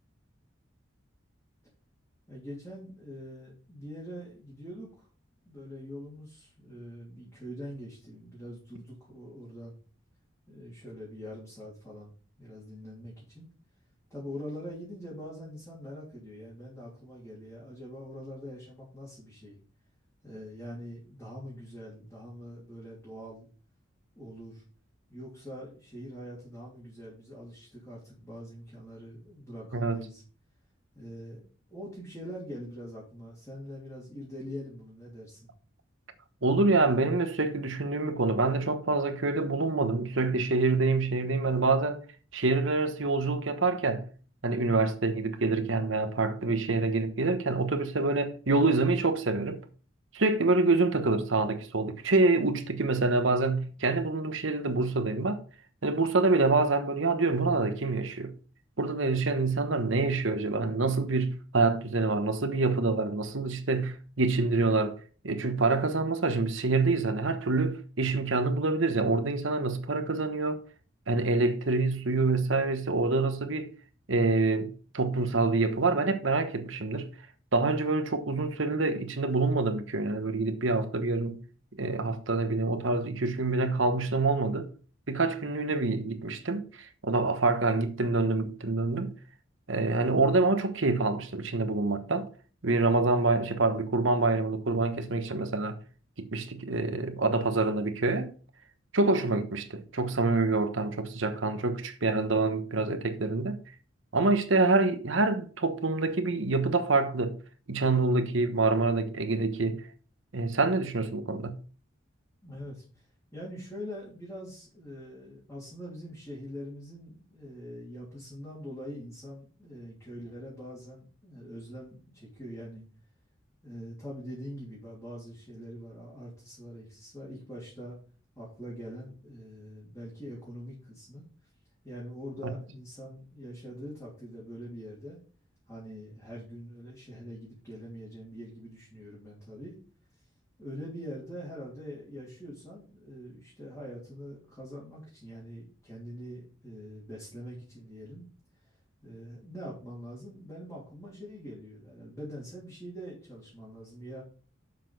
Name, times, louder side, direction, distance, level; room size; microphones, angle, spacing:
voice 1, 2.3-5.1 5.4-9.8 10.5-12.1 12.4-13.5 14.1-19.6 20.2-23.5 24.2-24.6 25.1-30.2 30.9-35.5 112.4-113.1 113.3-122.8 123.6-128.0 128.4-131.2 131.8-135.2 135.7-139.7 140.6-148.2 149.0-154.2, equal, 15° left, 3.2 m, -43 dB
voice 2, 36.4-42.0 42.3-44.0 44.4-49.6 50.1-55.4 55.8-58.3 58.8-65.0 65.2-70.6 71.1-73.7 74.1-77.1 77.5-81.4 81.8-84.7 85.1-89.1 89.7-92.3 92.6-95.8 96.2-98.3 98.9-103.6 104.1-107.4 107.7-109.8 110.3-111.5, right 3 dB, 75° right, 1.2 m, -26 dB
7.3 x 6.1 x 5.3 m
head